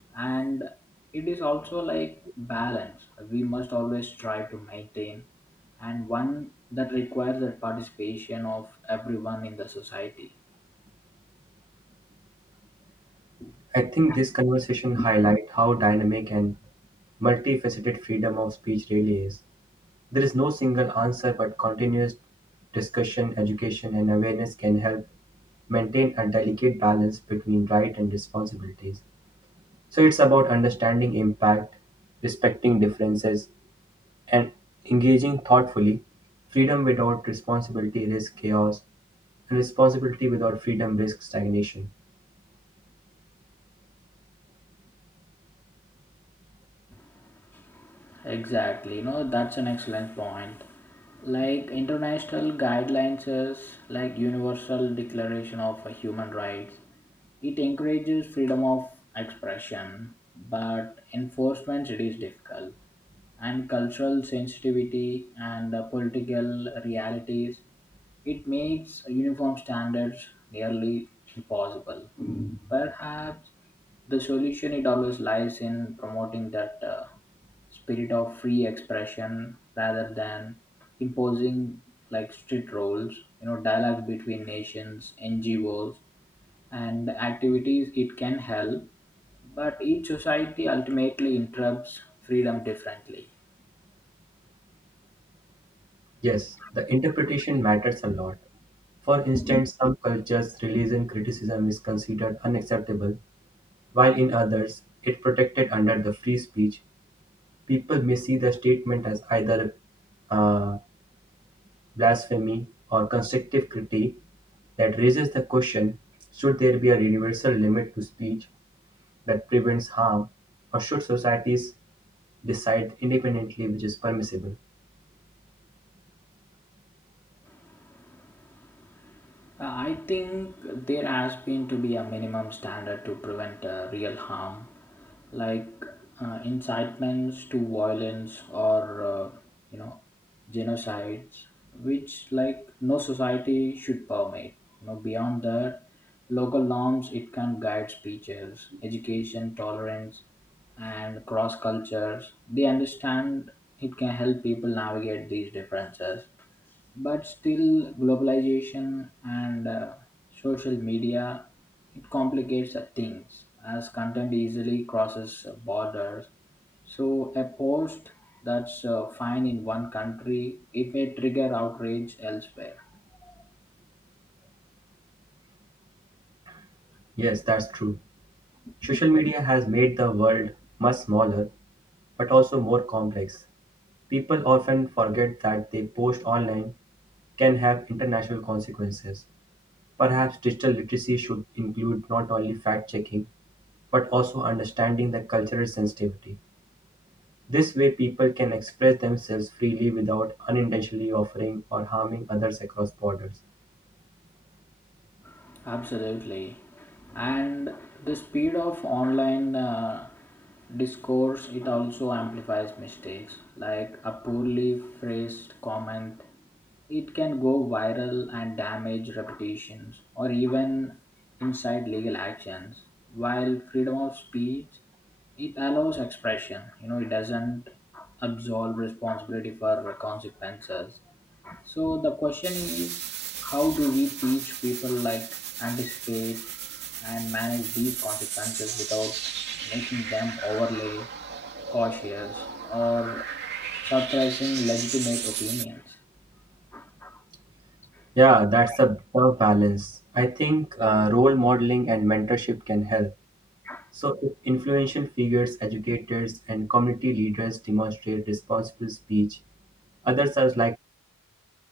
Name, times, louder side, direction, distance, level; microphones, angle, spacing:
voice 1, 0.1-0.8 1.1-5.3 5.8-10.3 13.4-13.6 14.1-14.2 14.9-15.1 47.0-47.1 47.5-56.9 57.4-62.7 63.4-67.6 68.2-73.5 74.1-77.1 77.7-80.6 81.0-81.8 82.1-86.0 86.7-88.9 89.4-93.3 99.3-99.6 127.5-139.4 139.7-140.0 140.5-141.5 141.7-144.5 144.8-145.8 146.3-150.2 150.8-153.5 153.8-156.3 156.9-160.0 160.4-161.5 161.9-166.3 166.9-168.1 168.4-172.8 173.2-173.3 178.7-179.0 205.2-216.3 216.9-221.0 221.4-222.8 223.1-224.7 225.4-231.0 231.4-233.0 233.4-239.2 239.6-241.1 241.7-243.3 243.8-246.0 246.7-247.2 248.0-248.1 253.6-253.8, left 1 dB, 10° left, 3.0 m, -29 dB
voice 2, 13.7-16.6 17.2-19.4 20.1-22.2 22.7-25.0 25.7-29.0 29.9-31.7 32.2-33.5 34.3-34.5 34.8-36.0 36.5-38.8 39.5-41.9 96.2-98.4 99.0-103.2 103.9-106.8 107.7-109.8 110.3-110.8 112.0-114.2 114.8-116.0 116.3-118.5 119.3-120.3 120.7-121.7 122.4-124.6 148.7-148.8 176.5-176.6 177.2-178.0 178.8-181.5 182.2-183.4 184.1-186.7 187.4-189.2 190.0-193.3 193.9-196.4 197.5-203.3 248.2-253.1 253.9-259.4 260.0-260.8, right 1 dB, 20° right, 2.0 m, -24 dB
sound 1, 232.4-245.6, right 10 dB, 50° right, 2.6 m, -35 dB
head